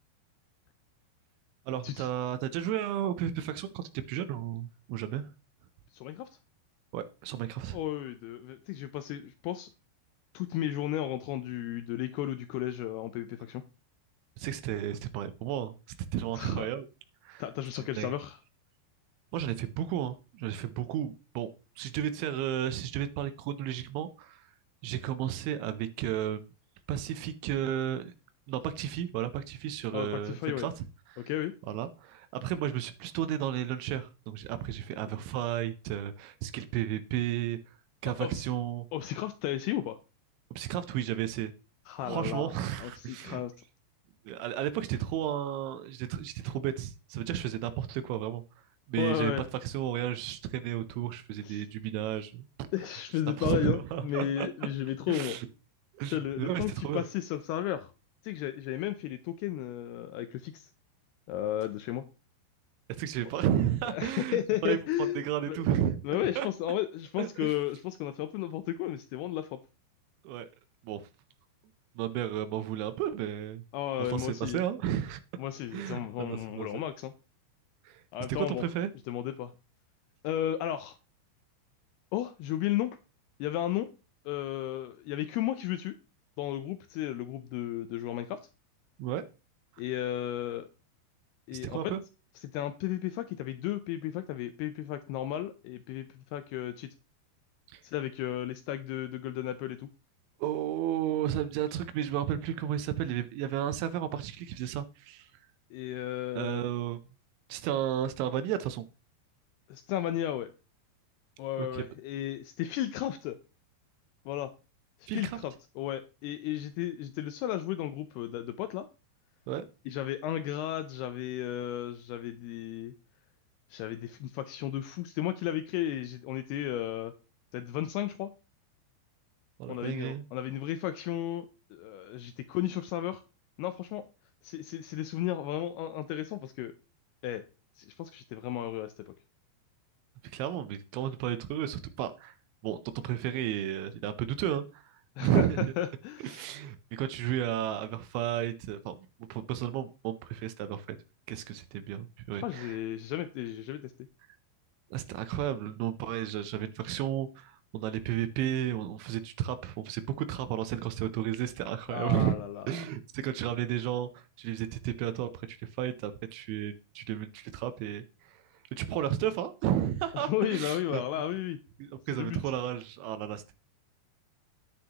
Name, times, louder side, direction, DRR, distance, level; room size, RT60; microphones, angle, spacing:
voice 1, 1.7-5.3 6.9-7.8 14.4-15.8 16.1-16.9 17.2-17.4 18.0-18.1 19.3-21.5 21.8-24.5 24.8-26.5 26.9-28.1 28.5-31.3 31.7-37.8 38.0-38.9 40.6-41.5 42.0-43.4 44.3-48.4 48.9-49.3 49.6-52.5 53.4-54.5 55.1-55.5 55.9-57.1 62.9-64.8 65.2-66.0 66.4-66.5 67.2-67.5 70.2-70.5 70.8-71.1 72.0-73.6 74.0-75.2 75.7-76.8 77.8-78.0 78.3-78.9 89.0-89.2 91.5-92.0 97.7-97.8 100.4-105.5 106.4-107.0 107.5-108.9 111.6-111.8 115.1-115.4 119.5-119.7 129.6-130.2 140.2-142.4 142.6-145.7 146.2-151.0 151.3-152.8 154.9-162.4 162.7-168.4 168.8-171.0 171.8-173.5, right 11 dB, 85° right, 11 dB, 3.1 m, -33 dB
voice 2, 5.9-6.3 7.7-9.7 10.3-13.6 16.4-16.7 17.4-18.4 29.9-30.7 31.2-31.6 38.2-38.4 38.9-40.0 41.9-43.5 49.0-49.4 51.4-51.6 52.7-55.4 56.1-57.9 58.2-60.7 61.3-62.0 63.9-65.6 66.0-69.6 73.7-74.6 75.4-77.1 78.1-78.6 79.1-79.5 80.2-81.0 82.1-83.0 83.4-83.9 84.3-86.0 86.4-88.4 89.8-90.7 91.5-92.0 92.4-96.9 97.8-99.9 105.7-106.6 109.7-110.5 111.4-113.4 114.3-114.5 115.1-118.9 119.9-122.9 123.7-127.1 127.5-128.3 129.7-133.2 133.6-134.1 134.4-136.7 137.2-137.4 137.8-139.1 145.2-145.5 145.8-146.5 152.4-153.9 161.9-162.6 170.1-171.6 172.2-172.4, left 12 dB, 85° left, 10 dB, 2.3 m, -34 dB
10.0 x 10.0 x 2.9 m, 0.31 s
omnidirectional pair, 5.3 m